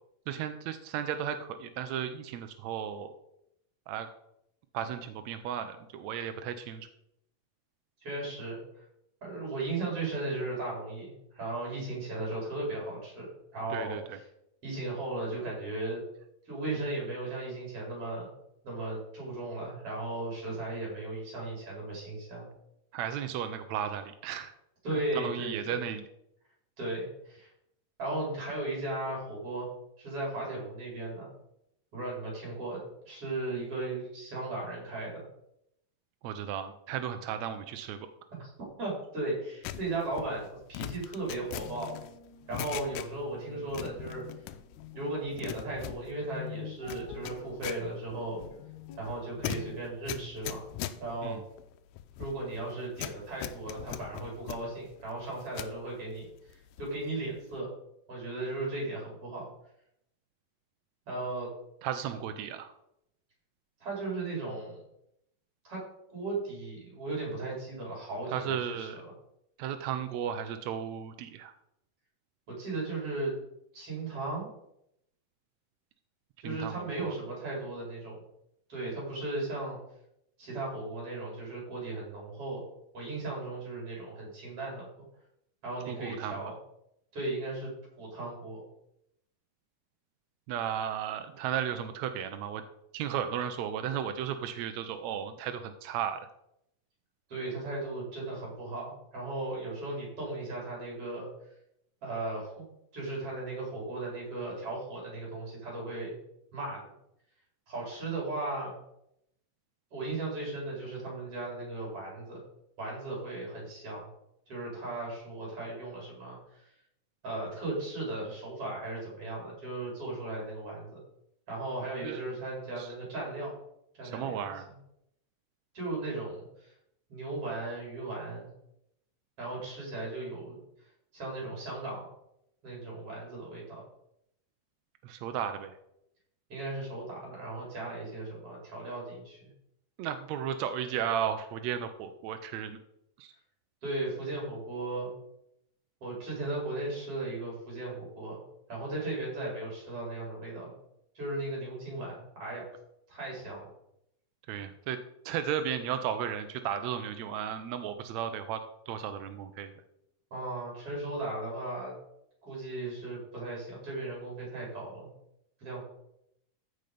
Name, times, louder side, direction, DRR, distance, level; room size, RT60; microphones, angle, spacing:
voice 1, 0.3-3.1 3.9-4.1 4.7-6.9 13.7-14.2 22.9-24.5 24.9-26.0 36.2-38.1 51.2-51.4 61.8-62.7 68.3-69.0 69.6-71.5 76.4-77.1 85.9-86.4 90.5-92.6 92.9-96.2 122.0-122.2 122.8-122.9 124.0-124.6 135.0-135.7 140.0-142.8 143.2-143.3 154.5-155.0 155.3-159.7, right 9 dB, 80° right, 8 dB, 1.6 m, -34 dB
voice 2, 8.0-8.8 9.2-13.3 13.5-14.2 14.6-16.0 16.5-18.3 18.6-22.5 24.8-25.8 26.8-27.5 28.0-29.7 30.0-31.3 31.9-32.8 33.1-35.2 38.3-41.9 42.5-44.2 44.9-48.4 49.0-50.6 51.0-51.4 52.2-57.7 58.1-59.5 61.1-61.5 63.8-64.8 65.6-65.8 66.1-68.9 72.5-73.3 73.7-74.5 76.4-78.1 78.7-79.8 80.4-82.6 82.9-84.9 85.6-86.5 87.1-87.7 88.0-88.6 97.3-101.3 102.0-102.7 102.9-106.2 106.5-106.9 107.7-108.8 109.9-112.4 112.8-114.0 114.5-116.7 117.2-121.0 121.5-123.6 124.0-124.4 125.7-126.7 127.1-128.5 129.4-130.6 131.1-132.0 132.6-133.8 136.5-139.5 143.8-145.1 146.0-148.4 148.7-150.7 151.2-152.6 153.1-153.6 160.3-161.9 162.4-165.1 165.6-165.9, right 2 dB, 45° right, -3 dB, 5.2 m, -36 dB
sound 1, 39.6-43.4 43.7-44.9 45.2-55.8 56.2-57.0 57.3-57.6, left 11 dB, 85° left, 2.2 m, -41 dB
sound 2, 41.3-50.5, left 7 dB, 70° left, 2.1 m, -47 dB
14.0 x 5.4 x 5.1 m, 0.78 s
omnidirectional pair, 3.8 m